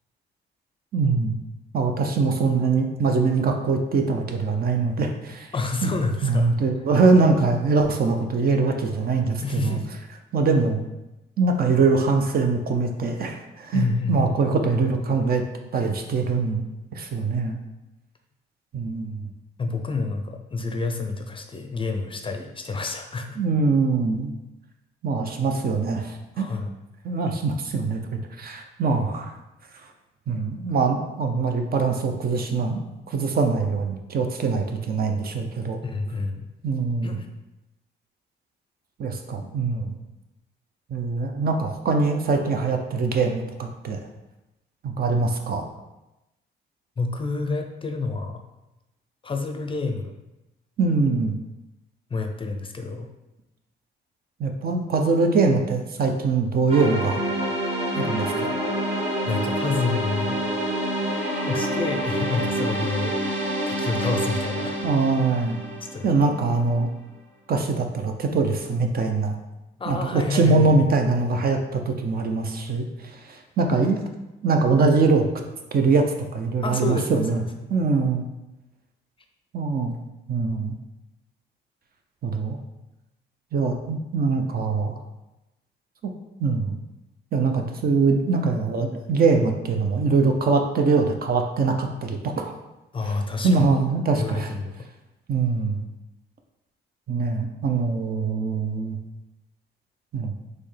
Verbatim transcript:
うん。まあ、私もそんなに真面目に学校行っていたわけではないので、あ、そうなんですか。うんで、なんか偉そうなこと言えるわけじゃないんですけど、まあでも、なんかいろいろ反省も込めて、うんうん。まあこういうことをいろいろ考えたりしているんですよね。うん。まあ、僕もなんか、ずる休みとかしてゲームしたりしてました。うん。まあしますよね。はい。まあしますよね。とか言ってまあ、うん、まあ、あんまりバランスを崩しな、崩さないように気をつけないといけないんでしょうけど、うんうん。うん、ですか。うん。えーなんか他に最近流行ってるゲームとかって、なんかありますか？僕がやってるのは、パズルゲームうん。もやってるんですけど、えパ、パズルゲームって最近どういうのがあるんですか？なんかパズルをして、なんかそれで敵を倒すみたいな、ああ、いや、ちょっと、なんかあの、昔だったらテトリスみたいな、なんああ、はいか落ちはいはい。物みたいなのが流行った時もありますし、なんかい、なんか同じ色をくっつけるやつとかいろいあ、ろありそうですね、そうでますよね。す。うん。うん。うん。なるほど。じゃあ、なんか、そう、うん。いや、なんかそういう、なんかゲームっていうのもいろいろ変わってるようで変わってなかったりとか。ああ、確かに、まあ、言わ確かに。れてみれば。うん。ね、あのーうん。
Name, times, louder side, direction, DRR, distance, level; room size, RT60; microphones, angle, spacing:
voice 1, 0.9-1.4 1.7-5.5 5.8-5.9 6.2-9.8 10.3-10.8 11.4-15.4 15.7-16.6 16.9-17.6 18.7-19.3 23.4-24.3 25.0-26.5 27.0-29.3 30.3-32.8 33.1-35.8 36.6-37.2 39.0-40.0 40.9-44.0 44.8-45.7 50.8-51.4 54.4-57.2 57.9-58.5 64.8-65.6 66.0-66.9 67.5-69.4 69.9-72.8 73.3-74.0 74.4-75.3 75.7-76.1 76.3-77.4 77.7-78.3 79.5-79.9 80.3-80.8 82.2-82.6 83.5-84.9 86.4-86.8 87.3-92.5 93.4-94.5 95.3-95.8 97.1-99.0 100.1-100.3, right 4 dB, 50° right, 4 dB, 0.6 m, -23 dB
voice 2, 5.5-6.5 9.4-9.9 13.7-14.4 19.6-23.4 26.4-26.7 35.8-36.5 37.0-37.3 47.0-48.4 49.2-50.1 52.1-53.1 59.2-60.4 61.5-63.2 63.7-64.8 65.8-66.1 69.8-71.1 76.6-77.5 92.9-93.7 94.2-94.9, left 3 dB, 25° left, 5 dB, 0.5 m, -28 dB
alone in the galaxy, 56.7-66.7, right 1 dB, 35° right, 1.3 m, -27 dB
4.4 x 3.1 x 3.3 m, 0.97 s
cardioid pair, 90°, 20 cm